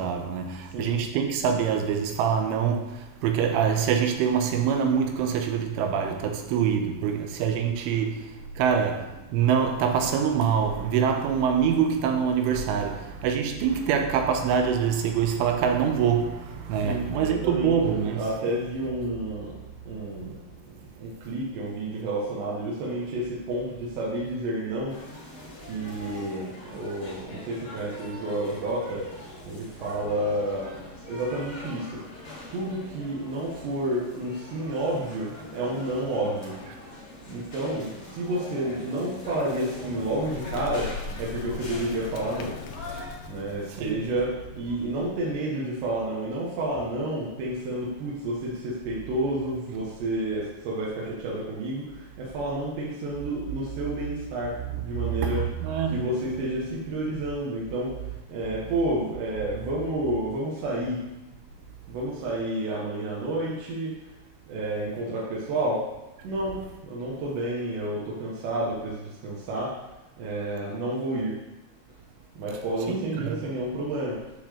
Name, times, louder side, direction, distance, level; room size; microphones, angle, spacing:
voice 1, 0.0-18.2 43.8-44.1 55.0-56.1 72.9-73.4, right 7 dB, 80° right, 3.3 m, -25 dB
voice 2, 16.8-19.5 19.9-20.3 21.0-24.9 25.7-29.0 29.5-30.8 31.1-31.9 32.5-36.5 37.3-40.9 41.2-42.6 43.3-51.9 52.2-55.4 55.9-57.9 58.3-61.0 61.9-63.9 64.5-65.8 66.2-69.7 70.2-71.4 72.4-74.2, right 1 dB, 65° right, 3.4 m, -30 dB
sound 1, 24.9-43.1, left 1 dB, 35° left, 3.1 m, -43 dB
Bird, 39.8-45.4, left 5 dB, 85° left, 2.4 m, -40 dB
10.5 x 5.9 x 6.7 m
omnidirectional pair, 5.9 m